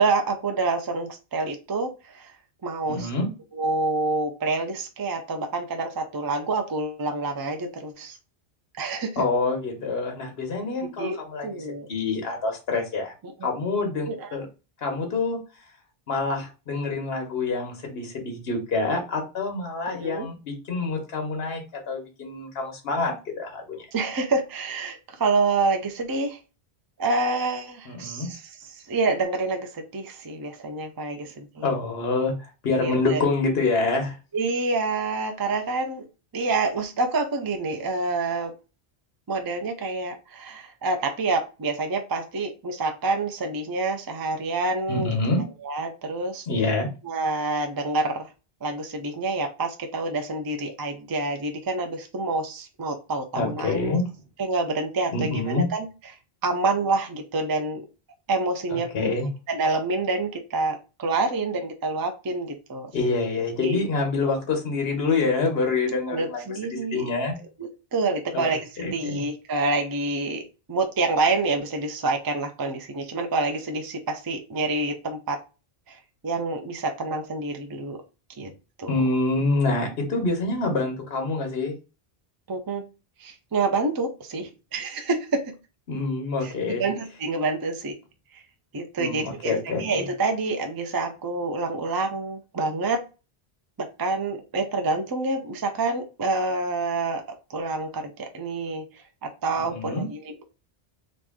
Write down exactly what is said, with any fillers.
Eee, aku udah langsung setel itu, mau Mhm. satu playlist kek, atau bahkan kadang satu lagu aku ulang-ulang aja terus. Oh gitu. Nah biasanya nih kan kalau kamu Begitu. lagi sedih atau stres ya, Mhm. kamu deng eee, kamu tuh malah dengerin lagu yang sedih-sedih juga atau malah Mhm. yang bikin mood kamu naik atau bikin kamu semangat gitu lagunya? Kalau lagi sedih, eee, Mhm. s iya dengerin lagu sedih sih biasanya kalau lagi sedih. Oh, biar Gitu. mendukung gitu ya? Iya, karena kan iya maksud aku aku gini, eee, modelnya kayak eee, tapi ya biasanya pasti misalkan sedihnya seharian gitu Mhm. kan ya, terus, Iya. eee, denger lagu sedihnya ya pas kita udah sendiri aja. Jadi kan habis itu mau s mau tahu-tahu Oke. nangis, kayak nggak berhenti atau gimana Mhm. kan amanlah gitu dan emosinya pun bisa Oke. kita dalemin dan kita keluarin dan kita luapin gitu. Iya iya, jadi Jadi ngambil waktu sendiri dulu ya, baru didengerin Lagu lagu sendiri, sedih-sedihnya? betul itu kalau lagi Oke sedih. oke. Kalau lagi mood yang lain ya bisa disesuaikanlah kondisinya, cuman kalau lagi sedih sih pasti nyari tempat yang bisa tenang sendiri dulu, gitu. Mmm, nah itu biasanya ngebantu kamu nggak sih? Mhm. Ngebantu sih. Mmm, oke. Ngebantu sih ngebantu sih. Gitu, Mmm, jadi oke oke biasanya ya oke. itu tadi, eee, bisa aku ulang-ulang banget, bahkan eh tergantung ya misalkan, eee, pulang kerja nih ataupun Mhm. lagi libur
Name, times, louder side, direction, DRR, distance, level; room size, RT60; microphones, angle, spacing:
voice 1, 0.0-2.3 2.6-3.1 3.5-8.2 8.8-9.2 11.0-11.2 11.4-11.9 13.4-13.5 14.1-14.3 19.9-20.3 23.9-26.4 27.0-31.6 32.8-33.2 34.3-36.1 36.3-38.5 39.3-45.1 45.6-46.5 47.0-48.3 48.6-54.0 54.4-55.9 56.4-57.9 58.3-59.2 59.5-62.9 63.6-63.8 66.1-67.1 67.9-70.4 70.7-75.4 75.9-78.0 78.4-78.5 78.8-78.9 82.5-82.8 83.2-85.5 86.4-87.9 88.7-93.0 93.8-97.2 97.5-100.4, right 3 dB, 30° right, 5 dB, 0.4 m, -27 dB
voice 2, 2.9-3.3 9.2-13.1 13.4-14.5 14.8-15.4 16.1-23.8 27.9-28.3 31.6-34.2 44.9-45.4 46.5-46.9 53.4-54.0 55.1-55.6 58.7-59.3 62.9-66.4 66.7-67.4 68.3-69.2 78.9-81.7 85.9-86.8 89.0-89.8 99.6-100.0, left 3 dB, 65° left, 2 dB, 1.2 m, -26 dB
3.1 x 2.6 x 3.5 m, 0.30 s
omnidirectional pair, 1.1 m